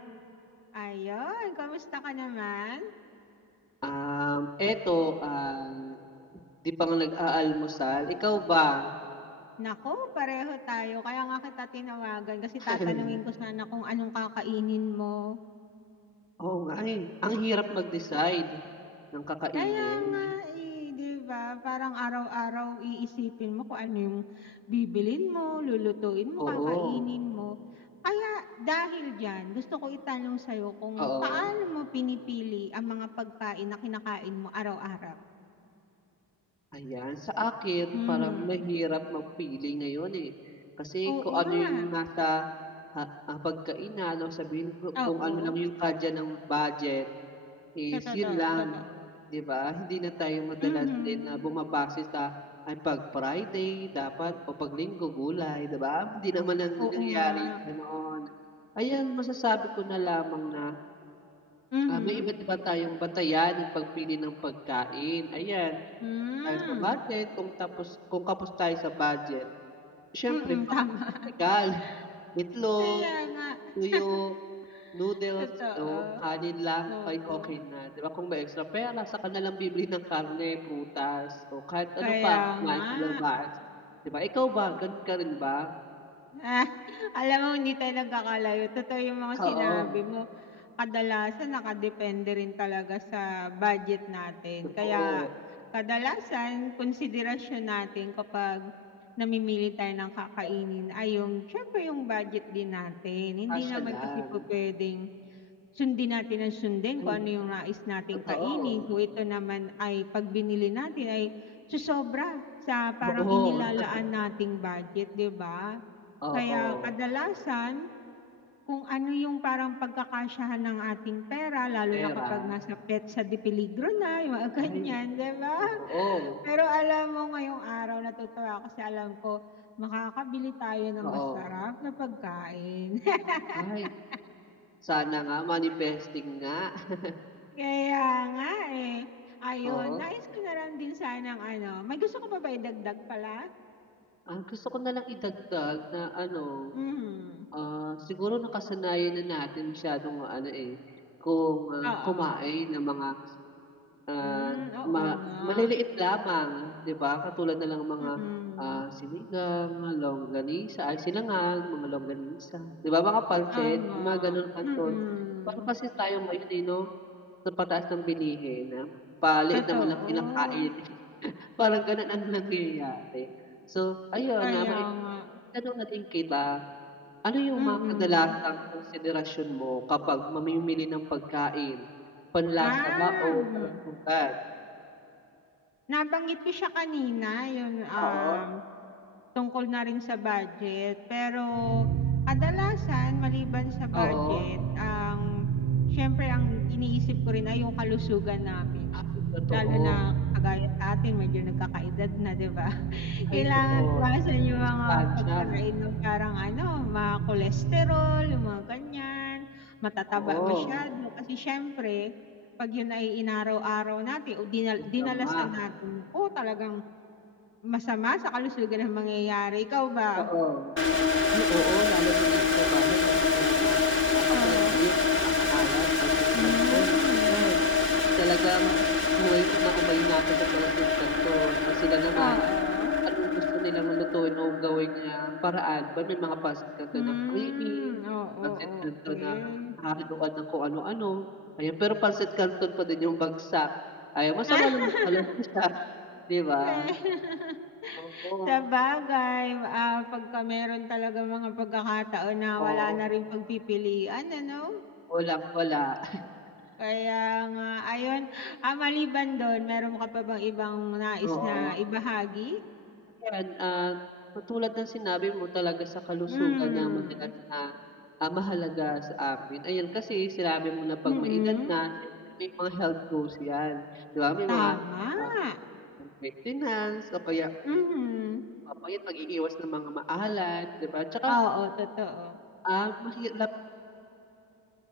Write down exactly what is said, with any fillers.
Ayun, kamusta ka naman? Um, eto, ah, 'di pa nga nag-aalmusal, ikaw ba? Naku, pareho tayo kaya nga kita tinawagan kasi tatanungin ko sana kung anong kakainin mo. Oo nga, eh, ang hirap mag-decide ng Kaya kakainin. nga, eh, 'di ba? Parang araw-araw iisipin mo kung ano yung bibilhin mo, lulutuin mo, kakainin Oo, mo. Kaya dahil diyan, gusto ko itanong sa'yo kung oo. paano mo pinipili ang mga pagkain na kinakain mo araw-araw? Ayan, sa akin parang Mhm. mahirap magpili ngayon, eh. Kasi Oo kung ano nga. yung nasa ha ah, pagkainan o sabihin ko kung ano lang Oo. yung kaya ng budget is yun Totoo, lang, totoo. 'di ba? Hindi na tayo madalas din na Mhm. bumabase sa, ay 'pag Friday dapat o 'pag Linggo gulay, 'di ba? Hindi naman nan Oo nga. nangyayari yung ganoon. Ayan, masasabi ko na lamang na Ah, may Mhm. iba't iba tayong batayan ng pagpili ng pagkain, ayan. Dahil sa Hmm. budget, kung tapos kung kapos tayo sa budget, siyempre Mm, tama. praktikal, itlog, Kaya nga. tuyo, noodles o Totoo. kanin lang ay okey Oo. na, 'di ba? Kung may extra pera saka na lang bibili ng karne, prutas o kahit ano pa, Kaya nga. kumain sa labas, 'di ba? Ikaw ba, gano'n ka rin ba? Ah, alam mo hindi tayo nagkakalayo, totoo yung mga Oo, sinabi mo. Kadalasan nakadepende rin talaga sa budget natin. Kaya totoo. kadalasan konsiderasyon natin kapag namimili tayo ng kakainin ay yung siyempre yung budget din natin. Hindi Kasya naman kasi lang. pupuwedeng sundin natin ng sundin kung ano yung nais nating kainin, Totoo. kung ito naman ay 'pag binili natin ay sosobra sa parang Oo, inilalaan nating budget, 'di ba? Kaya oo. kadalasan kung ano yung parang pagkakasyahan ng ating pera lalo na kapag Pera, nasa petsa de peligro na, yung mga ay, ganyan, 'di ba? totoo. Pero alam mo ngayong araw natutuwa ako kasi alam ko makakabili tayo ng Oo. masarap na pagkain. Ay, sana nga manifesting nga. Kaya nga, eh. Ayun, Oo. nais ko na lang din sanang ano may gusto ka pa ba idagdag pala? Ah, gusto ko na lang idagdag na ano, Mhm. ah, siguro nakasanayan na natin masyadong ano, eh, kung, ah, Oo. kumain ng mga, ah, Hmm, oo ma nga. maliliit lamang, 'di ba? Katulad na lang mga, Mm. ah, sinigang, longganisa ay sinangag, mga longganisa, 'di ba, mga pansit, yung mga Tama, gano'ng kanton. Para mm. kasi tayo ngayon, eh, 'no, sa pataas ng bilihin, na paliit naman ng kinakain, Totoo. parang gano'n ang nangyayari. So, ayun na Kaya nga. maitanong na din kita, ano yung mga Mm. kadalasang konsiderasyon mo kapag mamimili ng pagkain, panlasa ba Ah, o hmm. kalusugan? Nabanggit ko siya kanina yung, um, Oo, tungkol na rin sa budget. Pero kadalasan maliban sa budget, oo. ang siyempre ang iniisip ko rin ay yung kalusugan namin. Ay, Lalo totoo. na kagaya sa'tin medyo nagkakaedad na, 'di ba? Ay, Kailangan totoo. iwasan yung mga Masustansya, pagkain na parang ano, ma-cholesterol, yung mga ganyan, matataba oo, masyado. Kasi siyempre 'pag yun ay inaraw-araw natin o dinal masama. dinalasan natin, naku talagang masama sa kalusugan ang mangyayari. Ikaw ba? Oo. Ay, oo, lalo na dito sa bahay kami talaga, ah, Oo. papansin nakakaalat pansit canton, Hmm. ayan. Talagang umay na umay na ako sa pansit canton, ah, sila naman Oo. anong gusto nilang lutuin o gawing, ah, paraan, ba may mga pansit canton na creamy, Hmm, pansit oo, canton na okey. hahaluan ng kung ano-ano, ayan. Pero pansit canton pa din yung bagsak, ay masama naman talaga siya, 'di ba? Oo, Sabagay, ah, pagka meron talagang mga pagkakataon na wala na oo, ring pagpipilian ano? walang-wala. Kaya nga, ayun, ah, maliban dun meron ka pa bang ibang nais na Oo. ibahagi? Yan, ah, katulad ng sinabi mo talaga sa kalusugan na madalas Hmm. na, ah, mahalaga sa amin. Ayan, kasi sinabi mo na 'pag may edad Mm. na siyempre may mga health goals 'yan, 'di ba? May mga, Tama. ah, maintenance o kaya Mhm. o kaya pag-iiwas ng mga maalat, 'di ba? Tsaka, Oo, totoo. ah, mahirap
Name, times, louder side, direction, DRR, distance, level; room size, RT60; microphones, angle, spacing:
voice 1, 0.7-2.9 9.6-15.4 19.5-27.6 28.0-35.2 37.9-38.6 41.1-41.8 44.9-45.6 47.9-49.1 50.6-51.4 56.8-57.6 61.7-62.3 66.0-66.9 70.3-71.3 72.8-73.6 73.9-74.2 74.8-74.9 75.4-76.2 76.9-77.6 82.0-83.2 86.3-90.3 90.8-95.3 95.7-98.7 99.2-105.1 105.8-111.3 111.7-115.8 116.3-117.9 118.7-122.6 122.9-129.4 129.8-133.6 137.5-139.1 139.4-143.5 146.7-147.5 151.8-152.4 154.2-155.7 158.0-158.8 163.5-164.4 164.6-165.7 169.5-170.7 174.4-175.3 177.6-178.3 182.6-183.8 185.9-188.6 189.3-191.9 192.3-195.5 195.9-199.0 199.5-212.1 212.6-216.8 217.6-220.3 224.3-224.9 226.3-227.3 232.1-233.0 236.9-239.8 244.5-245.4 246.6-254.8 256.8-262.6 266.3-267.3 271.0-271.8 274.5-275.6 277.6-278.4 281.3-282.4, left 7 dB, 60° left, 6 dB, 1.1 m, -31 dB
voice 2, 3.8-6.0 6.8-8.9 12.6-13.2 16.4-18.6 19.1-20.3 26.4-27.1 31.0-31.5 36.7-40.3 40.8-42.5 42.9-47.0 47.7-48.8 49.3-52.3 52.7-54.3 54.6-58.3 58.8-60.8 61.9-65.8 66.4-69.4 70.1-70.6 71.4-71.8 72.3-73.1 73.7-74.3 74.9-75.5 75.7-83.5 84.0-85.7 89.3-90.0 94.8-95.3 103.5-104.4 107.0-107.2 108.3-108.9 113.0-113.8 116.2-116.9 121.9-122.6 124.6-124.9 125.8-126.4 131.0-131.5 133.5-133.9 134.8-137.1 139.6-140.0 144.3-146.7 147.5-150.8 151.2-153.1 154.1-158.2 158.6-165.0 165.5-166.9 167.6-168.9 169.2-170.7 171.2-173.3 173.7-174.8 175.5-176.6 177.2-181.9 182.3-184.3 188.0-188.5 193.9-194.5 198.9-199.0 199.3-200.0 203.3-203.4 203.7-204.0 204.8-205.6 210.1-210.9 215.0-215.5 220.2-220.7 221.3-225.1 225.5-227.6 228.2-228.8 229.2-232.4 233.0-238.0 238.4-238.5 238.8-241.2 241.6-243.7 244.1-245.7 246.3-246.9 248.0-248.6 252.6-253.0 255.1-256.2 261.2-261.7 263.2-264.0 264.5-267.7 268.2-271.9 272.4-274.7 275.2-275.3 276.0-277.5 278.7-281.3 282.6-283.6, equal, 10° left, 3 dB, 1.3 m, -31 dB
sound 1, 191.5-208.5, right 9 dB, 45° right, 0.4 m, -29 dB
sound 2, 220.8-237.6, left 5 dB, 30° left, 1.1 m, -26 dB
21.5 x 20.0 x 9.5 m, 3.0 s
cardioid pair, 70°, 43 cm